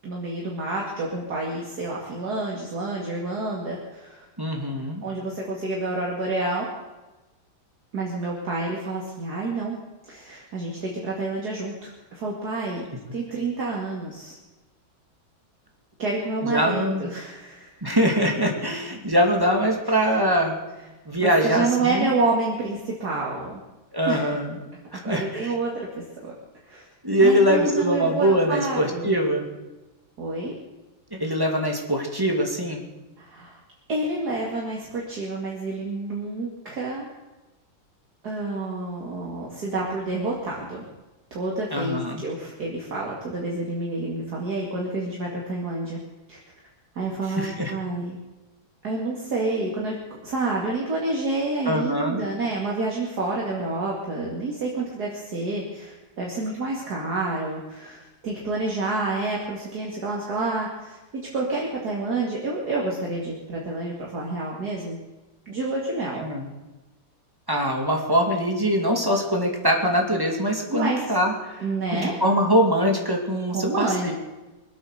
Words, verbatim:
no meio do mato de algum país, sei lá, Finlândia, Islândia, Irlanda, Uhum. onde você consiga ver a aurora boreal. Mas o meu pai, ele fala assim, ai não, a gente tem que ir pra Tailândia junto. Eu falo, pai, tem trinta anos, quero ir com meu Já não, marido. já não dá mais pra Você viajar já não é meu assim. homem principal. Aham. Agora tem outra pessoa. E ele Ai, leva não, isso não, numa eu vou, boa na pai. esportiva? Oi? Ele leva na esportiva, assim? Ele leva na esportiva, mas ele nunca ah, se dá por derrotado. Toda vez que Aham. eu, ele fala, toda vez ele me liga e me fala, e aí, quando que a gente vai pra Tailândia? Aí eu falo, ai, pai, eu não sei, quando eu, sabe, eu nem planejei ainda, Aham. né? Uma viagem fora da Europa, nem sei quanto que deve ser, deve ser muito mais caro, tem que planejar a época, não sei o que, não sei o que lá, não sei o que lá. E tipo, eu quero ir pra Tailândia, eu, eu gostaria de ir pra Tailândia, pra falar a real mesmo, de lua de mel. Aham. Ah, uma forma ali de não só se conectar com a natureza, mas se Mas, conectar de né? forma romântica com o seu Romântico. parceiro.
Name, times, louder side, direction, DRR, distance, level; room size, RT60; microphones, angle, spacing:
voice 1, 0.0-4.3 5.0-6.7 7.9-9.8 10.0-14.4 16.0-17.7 19.8-19.9 21.2-23.6 24.1-24.2 25.0-25.9 26.2-26.3 26.7-26.9 27.2-29.1 30.2-30.5 33.2-33.6 33.9-37.1 38.2-40.8 41.3-46.0 46.3-46.4 46.9-48.2 48.8-50.0 50.2-58.0 58.2-61.0 61.3-65.0 65.5-66.2 70.7-71.0 71.6-72.1 73.5-74.1, right 2 dB, 55° right, -3 dB, 2.7 m, -28 dB
voice 2, 4.4-5.0 16.4-17.1 17.8-20.6 21.1-22.1 23.9-24.6 24.9-25.5 27.0-29.4 31.1-32.8 41.7-42.2 47.3-47.7 51.7-52.2 66.2-66.5 67.5-71.6 71.9-74.1, equal, 10° right, 1 dB, 2.4 m, -23 dB
23.5 x 8.9 x 6.6 m, 1.1 s
omnidirectional pair, 2.0 m